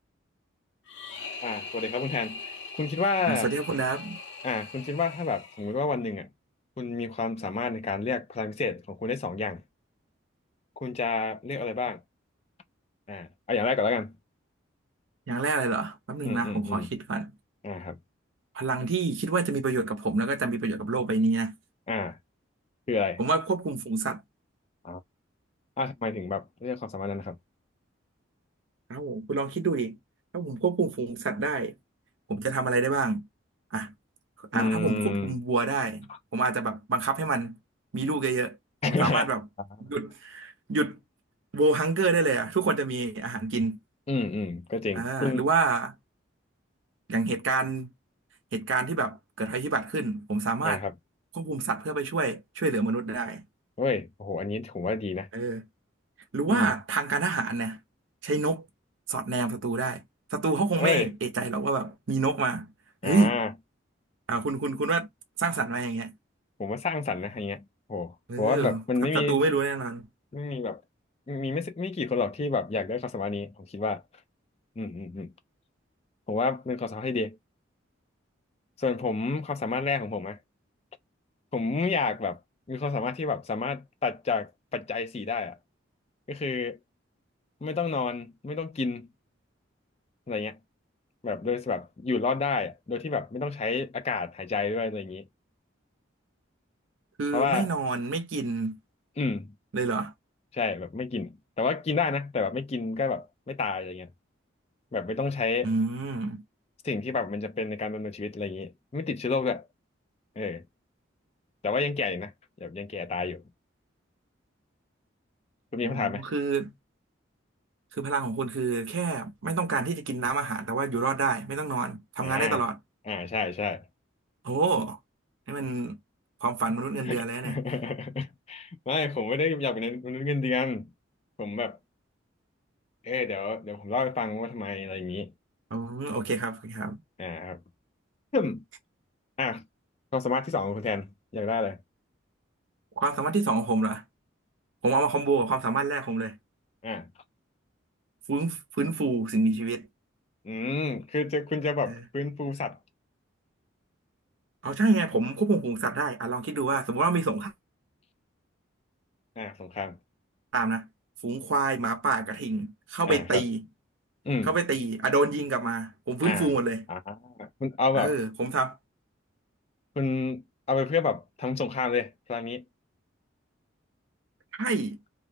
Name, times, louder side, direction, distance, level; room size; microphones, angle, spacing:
sound 1, 0.8-6.0, left 4 dB, 65° left, 0.8 m, -41 dB
voice 1, 1.4-3.5 4.4-6.3 6.8-9.6 10.8-12.0 13.1-14.1 16.3-16.9 17.6-18.0 21.9-22.2 22.9-23.2 24.8-25.0 25.8-27.3 34.5-35.3 38.8-39.3 44.1-45.5 50.6-50.9 53.8-55.3 56.5-56.7 60.8-61.1 63.0-63.5 66.6-69.4 70.3-70.8 71.3-74.0 74.8-75.3 76.3-77.4 78.8-80.4 81.5-82.4 82.7-85.6 86.3-86.8 87.6-89.1 90.3-90.6 91.2-95.3 97.3-97.7 99.2-99.5 100.5-104.1 104.9-105.7 106.8-109.7 110.4-110.6 111.6-112.3 112.6-113.4 115.7-116.2 122.2-122.6 123.1-123.8 127.0-130.9 131.4-131.8 133.0-135.3 137.2-137.6 138.3-138.6 139.4-139.6 140.1-141.8 146.8-147.1 150.4-152.8 159.4-160.0 163.1-163.4 164.3-164.6 166.2-166.5 166.9-168.2 170.0-172.6, left 4 dB, 30° left, 0.3 m, -30 dB
voice 2, 3.3-4.2 15.3-17.3 18.6-21.6 23.2-24.2 28.9-30.0 30.3-31.7 32.3-33.2 33.7-33.9 34.5-37.6 37.9-38.6 38.8-39.4 39.8-41.0 41.5-43.8 45.0-45.9 47.1-47.9 48.5-50.8 51.4-53.4 55.3-55.6 56.3-57.8 58.2-58.6 59.1-60.0 60.3-62.7 63.0-63.4 64.3-65.1 65.4-66.1 68.3-70.0 97.2-98.8 99.7-100.1 105.6-106.4 115.8-116.7 118.0-122.8 124.4-125.0 125.5-126.0 126.4-127.6 135.7-137.0 143.0-144.0 144.8-146.4 148.3-149.9 151.9-152.0 154.6-157.5 160.5-160.9 161.2-163.6 164.4-166.9 168.0-168.8 174.6-175.0, right 3 dB, 75° right, 0.6 m, -27 dB
2.3 x 2.0 x 3.2 m
head